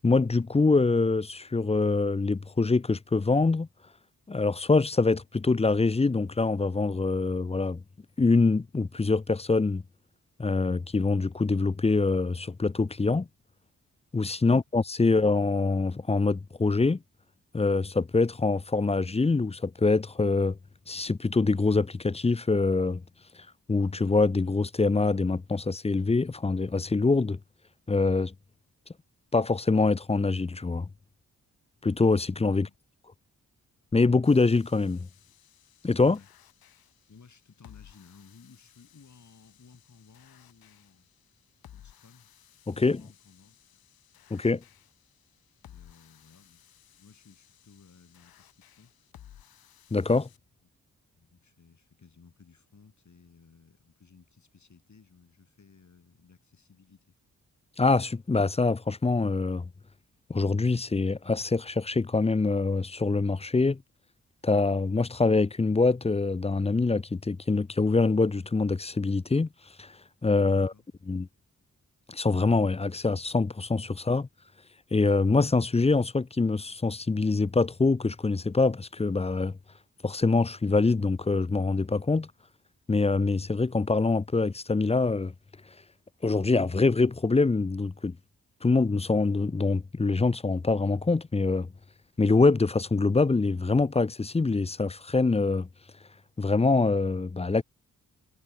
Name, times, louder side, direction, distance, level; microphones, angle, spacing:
voice 1, 0.0-3.7 4.3-7.8 8.2-9.8 10.4-13.3 14.1-17.0 17.5-20.6 20.9-23.0 23.3-27.4 27.9-28.3 29.3-30.9 31.8-32.7 33.9-35.1 35.8-36.2 42.7-43.0 44.3-44.6 49.9-50.3 57.8-59.7 60.3-63.8 64.4-69.5 69.8-70.7 71.1-71.3 72.1-74.3 74.9-79.6 80.0-82.3 82.9-85.3 86.2-88.2 88.6-91.7 92.2-95.7 96.4-97.6, left 3 dB, 15° left, 0.6 m, -25 dB
sound 1, 34.2-50.4, left 11 dB, 90° left, 2.3 m, -57 dB
voice 2, 37.1-41.1 41.7-42.3 42.7-43.8 45.6-46.6 47.0-49.0 50.6-50.7 51.1-57.1 70.5-70.8, left 5 dB, 50° left, 4.9 m, -57 dB
cardioid pair, 50°, 35 cm